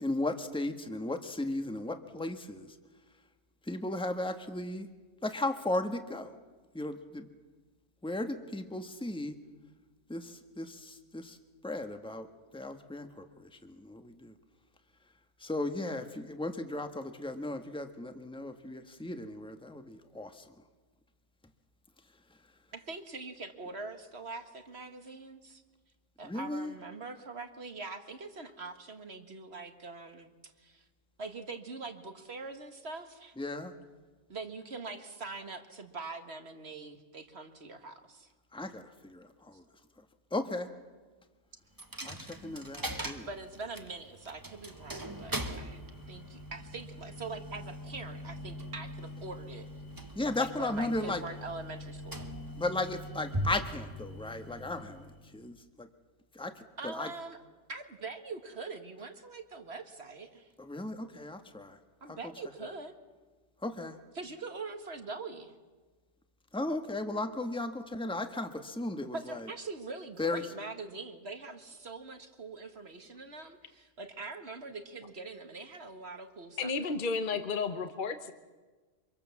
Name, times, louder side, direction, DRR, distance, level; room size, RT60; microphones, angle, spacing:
voice 1, 0.0-2.7 3.7-4.9 5.2-6.3 6.7-7.3 8.0-9.3 10.1-11.4 11.6-12.3 12.5-13.1 13.6-14.3 15.4-20.3 26.3-26.7 33.4-33.7 38.5-38.8 39.1-39.2 40.3-40.7 42.0-42.2 42.4-43.3 50.1-51.2 52.6-55.0 55.3-55.9 56.4-56.5 56.8-57.1 60.6-61.8 62.1-62.2 63.6-64.0 66.5-69.2 70.2-70.4, left 2 dB, 5° left, 7 dB, 1.3 m, -35 dB
voice 2, 22.7-25.6 26.2-30.8 31.2-33.3 34.3-38.3 43.3-45.8 46.1-49.7 50.4-52.3 56.8-57.4 57.7-60.5 62.0-62.9 64.1-65.6 69.1-76.7, right 3 dB, 55° right, 7 dB, 2.0 m, -43 dB
Coin (dropping), 41.8-55.5, equal, 15° right, 1.4 m, -41 dB
voice 3, 76.6-78.3, left 4 dB, 45° left, 8 dB, 1.2 m, -32 dB
26.0 x 23.0 x 7.2 m, 1.3 s
omnidirectional pair, 1.3 m